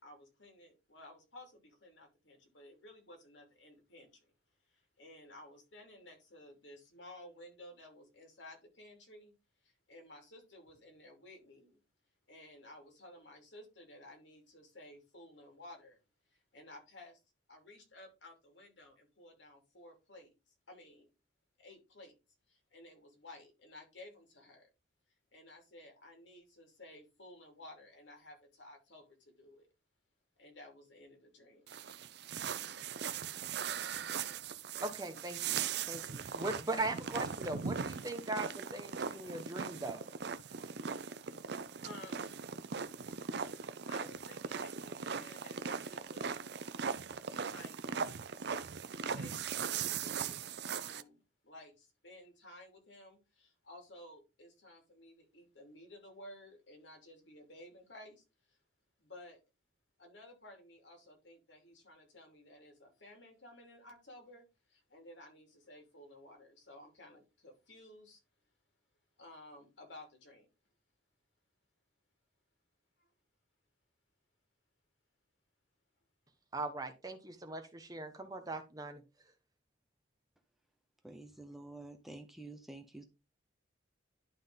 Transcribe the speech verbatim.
I was cleaning, well, I was supposed to be cleaning out the pantry, but it really wasn't nothing in the pantry. And I was standing next to this small window that was inside the pantry, and my sister was in there with me. And I was telling my sister that I need to save food and water. And I passed, I reached up out the window and pulled down four plates. I mean, eight plates. And it was white. And I gave them to her. And I said, I need to save food and water. And I have until October to do it. And that was the end of the dream. Okay, thank you. Thank you. What, but I have a question though. What do you think God was saying to you in your dream though? Time with him. Also, it's time for me to eat the meat of the word and not just be a babe in Christ. But another part of me also think that he's trying to tell me that there's a famine coming in October and that I need to save food and water. So I'm kind of confused um, about the dream. All right. Thank you so much for sharing. Come on, Doctor Nani. Praise the Lord. Thank you. Thank you.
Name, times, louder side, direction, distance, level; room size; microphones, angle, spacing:
voice 1, 0.0-4.2 4.7-9.3 9.6-11.8 12.3-16.0 16.3-17.2 17.5-21.1 21.6-22.1 22.5-24.7 25.3-29.7 30.4-31.7 41.4-42.4 43.9-46.5 47.5-47.8 49.0-58.6 59.0-59.4 60.0-68.2 69.2-70.5 73.0-73.1, left 1 dB, 70° left, 2.8 m, -55 dB
sound 1, 31.7-51.0, right 6 dB, 60° right, 0.5 m, -39 dB
voice 2, 34.8-40.0 76.5-79.0, right 2 dB, 20° right, 1.1 m, -40 dB
voice 3, 81.0-83.1, right 2 dB, ahead, 0.7 m, -49 dB
11.5 x 3.8 x 3.8 m
head